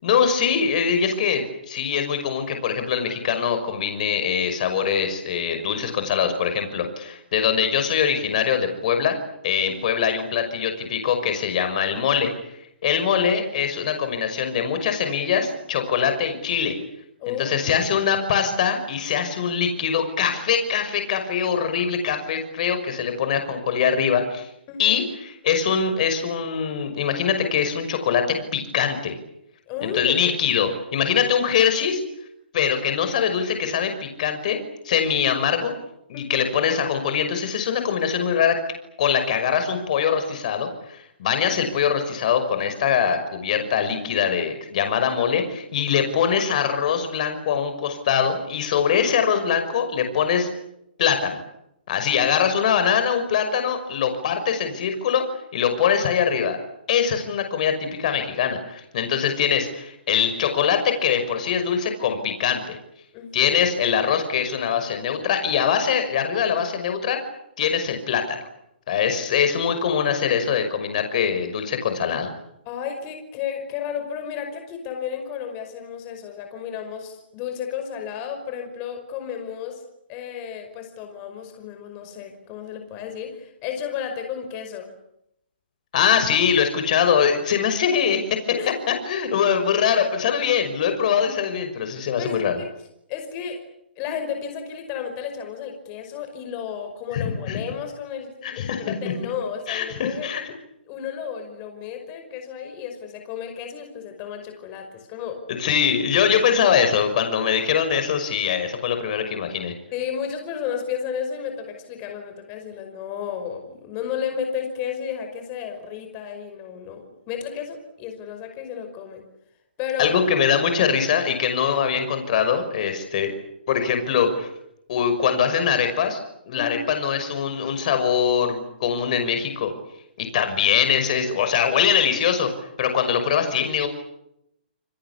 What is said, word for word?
No, sí, eh, y es que sí, es muy común que, por ejemplo, el mexicano combine eh, sabores eh, dulces con salados. Por ejemplo, de donde yo soy originario de Puebla, eh, en Puebla hay un platillo típico que se llama el mole. El mole es una combinación de muchas semillas, chocolate y chile. Entonces se hace una pasta y se hace un líquido café, café, café, horrible, café feo que se le pone a ajonjolí arriba. Y es un, es un, imagínate que es un chocolate picante. Entonces, Oh. líquido. Imagínate un Hershey's, pero que no sabe dulce, que sabe picante, semi amargo, y que le pones ajonjolí. Entonces, es una combinación muy rara con la que agarras un pollo rostizado, bañas el pollo rostizado con esta cubierta líquida de, llamada mole, y le pones arroz blanco a un costado, y sobre ese arroz blanco le pones plátano. Así, agarras una banana, un plátano, lo partes en círculo y lo pones ahí arriba. Esa es una comida típica mexicana. Entonces tienes el chocolate que de por sí es dulce con picante. Tienes el arroz que es una base neutra y a base, de arriba de la base neutra tienes el plátano. O sea, es, es muy común hacer eso de combinar que dulce con salado. Ay, qué, qué, qué raro, pero mira que aquí también en Colombia hacemos eso, o sea, combinamos dulce con salado, por ejemplo, comemos, eh, pues tomamos, comemos, no sé, ¿cómo se le puede decir? El chocolate con queso. Ah, sí, lo he escuchado. Se me hace muy muy raro. Sabe bien, lo he probado y sabe bien, pero sí se me hace Pues muy raro. es que la gente piensa que literalmente le echamos el queso y lo, como lo molemos con el, el chocolate, no, o sea, uno coge, uno lo, lo mete el queso ahí y después se come el queso y después se toma el chocolate, es como, Sí, yo, yo pensaba eso. Cuando me dijeron eso, sí, eso fue lo primero que imaginé. sí, muchas personas piensan eso y me toca explicarlo, me toca decirles, no, no, no le mete el queso y deja que se derrita ahí, no, no, mete el queso y después lo saca y se lo come, Algo pero, que me da mucha risa y que no había encontrado, este, por ejemplo, u- cuando hacen arepas, la ujú, arepa no es un, un sabor común en México. Y también es, es, o sea, huele delicioso, pero cuando lo pruebas tiene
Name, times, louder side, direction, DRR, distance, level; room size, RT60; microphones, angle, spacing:
voice 1, 0.0-9.2 9.4-12.3 12.8-16.8 17.3-24.5 24.8-28.2 28.5-29.2 29.8-32.0 32.5-34.6 34.8-35.7 36.1-38.6 39.0-50.5 51.0-51.4 51.9-55.2 55.5-56.6 56.9-62.8 63.3-67.2 67.6-68.4 68.9-72.3 85.9-88.4 88.9-92.6 97.1-97.6 98.4-98.8 99.7-100.4 105.6-109.7 120.0-123.3 123.7-124.5 124.9-126.2 126.5-129.7 130.2-132.5 132.8-133.9, left 7 dB, 45° left, 7 dB, 6.0 m, -22 dB
voice 2, 17.2-17.9 24.7-25.0 29.7-30.3 36.1-36.5 63.1-63.6 72.7-79.8 80.1-84.9 88.6-88.9 92.2-92.7 93.1-93.6 94.0-100.3 100.9-105.4 109.9-119.2 119.8-120.2 126.6-126.9, left 8 dB, 25° left, 5 dB, 5.4 m, -32 dB
29.0 x 23.5 x 8.5 m, 0.79 s
hypercardioid pair, 160°, 6 cm